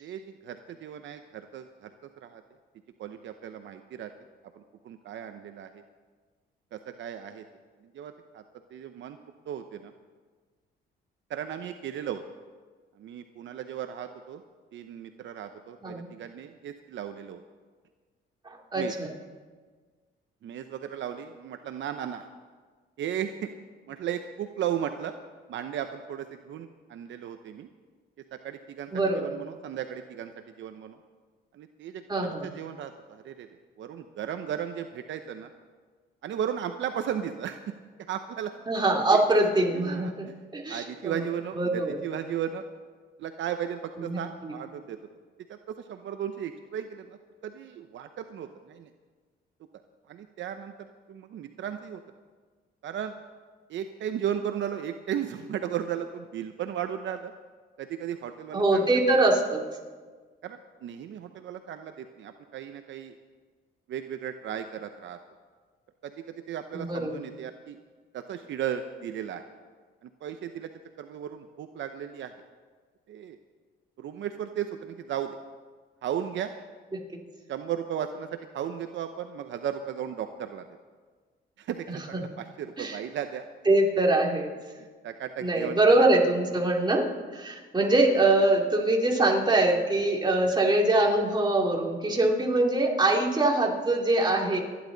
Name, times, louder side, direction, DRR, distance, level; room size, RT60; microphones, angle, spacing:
voice 1, 0.0-2.4 3.0-4.1 4.5-5.8 6.7-7.4 7.8-8.4 8.7-9.2 9.5-9.9 11.3-12.2 13.0-14.4 14.7-17.4 18.7-18.9 20.4-22.3 23.0-23.5 23.9-25.2 25.5-27.7 28.3-31.0 31.5-33.5 33.8-35.5 36.2-38.6 39.1-40.3 40.7-42.7 43.2-45.0 45.5-48.9 50.1-50.7 51.1-52.0 52.8-53.2 53.7-57.3 57.8-59.0 60.4-63.1 63.9-65.2 66.0-67.8 68.1-69.4 70.0-70.7 71.0-72.3 73.1-73.4 74.0-75.4 76.0-76.5 77.5-80.7 81.6-83.5 84.8-86.1, right 9 dB, 70° right, 8 dB, 0.8 m, -35 dB
voice 2, 18.4-19.1 28.9-29.3 32.1-32.5 38.7-40.3 40.5-41.2 41.5-42.0 44.0-44.5 58.5-59.6 66.7-67.1 76.9-77.0 82.8-83.0 83.7-84.5 85.4-87.1 87.3-94.6, right 2 dB, 20° right, 0 dB, 2.7 m, -23 dB
27.0 x 10.5 x 4.0 m, 1.5 s
cardioid pair, 90°, 20 cm